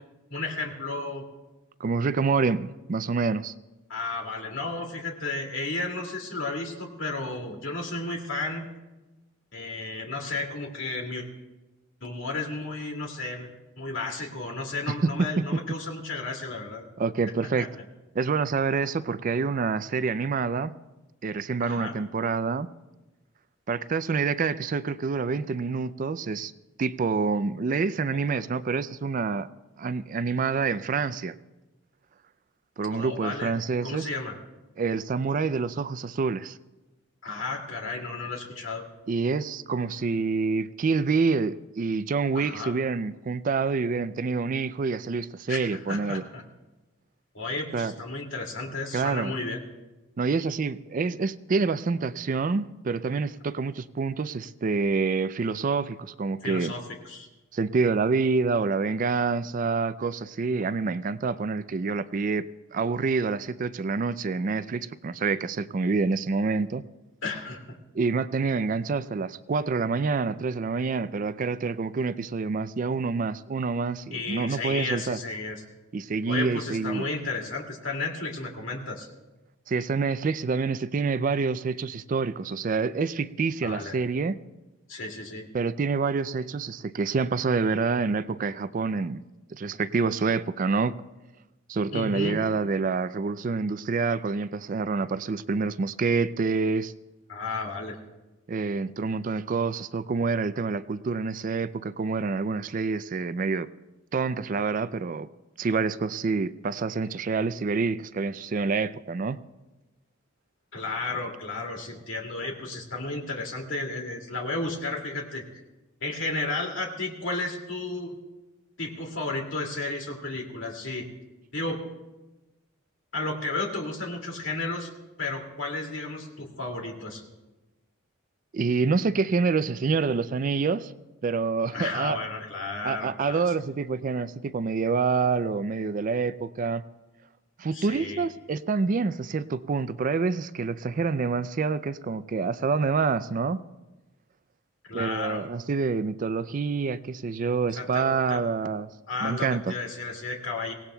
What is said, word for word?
Un ejemplo. Como Rick and Morty, más o menos. Ah, vale. No, fíjate, ella no sé si lo ha visto, pero yo no soy muy fan. Eh, no sé, como que mi humor es muy, no sé, muy básico. No sé, no, no me, no me causa mucha gracia, la verdad. Ok, perfecto. Es bueno saber eso porque hay una serie animada, eh, recién van una Ajá. temporada. Para que te des una idea, cada episodio creo que dura veinte minutos. Es tipo, le dicen animes, ¿no? Pero esta es una an- animada en Francia, por un Oh, grupo de vale. ¿Cómo se franceses, llama? el Samurái de los Ojos Azules. Ah, caray, no, no lo he escuchado. Y es como si Kill Bill y John Wick se Ajá. hubieran juntado y hubieran tenido un hijo y ha salido esta serie, ponele. Oye, pues está Claro, muy interesante, eso suena muy claro. bien. No, y es así, es, es- tiene bastante acción, pero también este, toca muchos puntos este, filosóficos, como que Filosóficos. sentido de la vida o la venganza, cosas así. A mí me encantaba poner que yo la pillé aburrido a las siete ocho de la noche en Netflix porque no sabía qué hacer con mi vida en ese momento. Y me ha tenido enganchado hasta las cuatro de la mañana, tres de la mañana, pero acá rato era como que un episodio más, ya uno más, uno más, y no, Y no podía seguías y soltar. seguías. Y Oye, seguía y pues está seguía. muy interesante. Está en Netflix, me comentas. Sí, está en Netflix y también este, tiene varios hechos históricos, o sea, es ficticia la Vale. serie, Sí, sí, sí. pero tiene varios hechos este, que sí han pasado de verdad en la época de Japón, en respectivo a su época, ¿no? Sobre todo en la Ujú. llegada de la Revolución Industrial, cuando ya empezaron a aparecer los primeros mosquetes, Ah, vale. eh, entró un montón de cosas, todo cómo era el tema de la cultura en esa época, cómo eran algunas leyes eh, medio tontas, la verdad, pero sí varias cosas sí pasadas en hechos reales y verídicos que habían sucedido en la época, ¿no? Claro, claro, sí entiendo. Eh, pues está muy interesante. eh, eh, La voy a buscar, fíjate. En general, a ti, ¿cuál es tu tipo favorito de series o películas? Sí, digo, a lo que veo te gustan muchos géneros, pero ¿cuál es, digamos, tu favorito así? Y no sé qué género es el Señor de los Anillos, pero Ah, a- bueno, a- claro, a- adoro ese clásico. tipo de género, ese tipo medieval o medio de la época. Futuristas Sí, están bien hasta cierto punto, pero hay veces que lo exageran demasiado, que es como que hasta dónde más, ¿no? Pero claro. así de mitología, qué sé yo, O sea, te, te- espadas, me ah, lo que te encanta. iba a decir, así de caballeros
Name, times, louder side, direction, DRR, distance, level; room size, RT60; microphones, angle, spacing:
voice 1, 0.3-1.2 3.9-8.7 9.5-11.3 12.0-13.5 13.8-16.8 17.6-17.7 21.6-22.0 32.9-34.4 37.2-38.8 42.3-42.7 45.5-46.4 47.3-49.6 56.4-57.3 67.2-67.8 74.1-75.6 76.3-79.1 83.6-84.0 84.9-85.5 91.9-92.4 97.3-98.0 110.7-115.4 116.0-118.1 118.8-121.1 121.5-121.9 123.1-124.9 125.2-127.2 131.7-133.4 137.7-138.3 144.9-145.4 147.7-148.5 149.1-150.7, left 2 dB, 65° left, 0 dB, 2.4 m, -33 dB
voice 2, 1.8-3.5 15.0-15.4 17.0-17.7 18.2-20.7 21.2-22.7 23.7-26.5 26.8-29.5 29.8-31.3 32.8-34.1 34.8-36.6 39.1-46.2 47.7-47.9 48.9-49.3 50.2-56.7 57.5-66.8 67.9-75.2 75.9-77.0 79.7-84.3 85.5-89.2 89.5-91.0 91.7-96.9 98.5-103.7 104.1-105.3 105.6-109.4 128.5-130.9 131.2-132.2 132.8-136.8 137.6-143.6 144.9-148.9 149.2-149.6, right 4 dB, 40° right, 14 dB, 0.4 m, -27 dB
24.0 x 18.0 x 2.3 m, 1.1 s
head